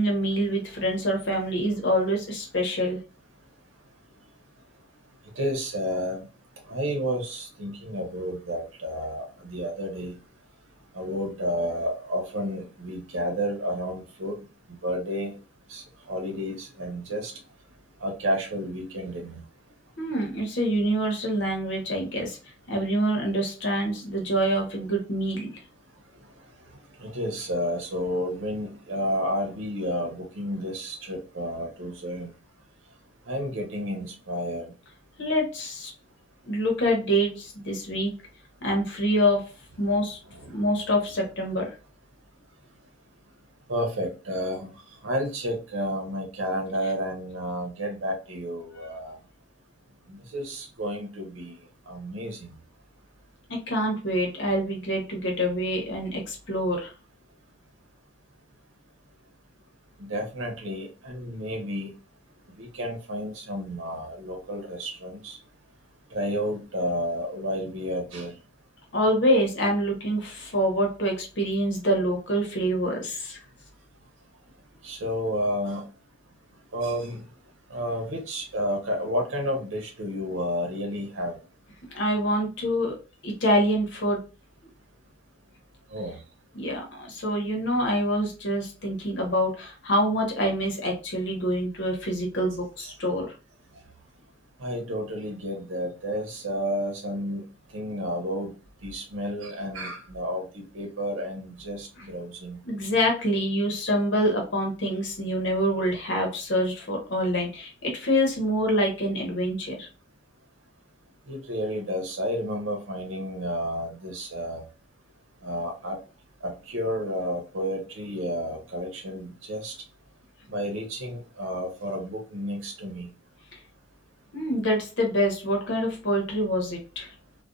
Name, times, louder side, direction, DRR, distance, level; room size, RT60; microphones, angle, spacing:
voice 1, 0.0-3.0 20.0-22.4 22.7-25.6 35.2-35.9 36.5-38.1 38.6-39.5 39.8-40.2 40.5-41.7 53.5-56.9 68.9-73.4 81.9-83.0 83.2-84.2 86.5-93.3 102.6-109.9 124.3-127.1, equal, 65° left, 1 dB, 0.9 m, -26 dB
voice 2, 5.4-6.2 6.7-10.1 10.9-14.4 14.8-15.3 15.7-17.3 18.0-19.4 27.0-32.3 33.3-34.7 40.3-40.5 43.7-44.7 45.0-49.2 50.1-51.5 51.9-52.5 60.0-61.9 62.6-65.4 66.1-68.3 74.8-75.8 76.7-77.2 77.7-81.4 85.9-86.2 92.8-92.9 94.6-97.4 97.7-98.5 98.8-102.6 111.3-114.6 115.4-116.0 116.4-119.7 120.5-123.1, equal, 90° right, 2 dB, 0.8 m, -31 dB
2.5 x 2.3 x 2.2 m, 0.34 s
head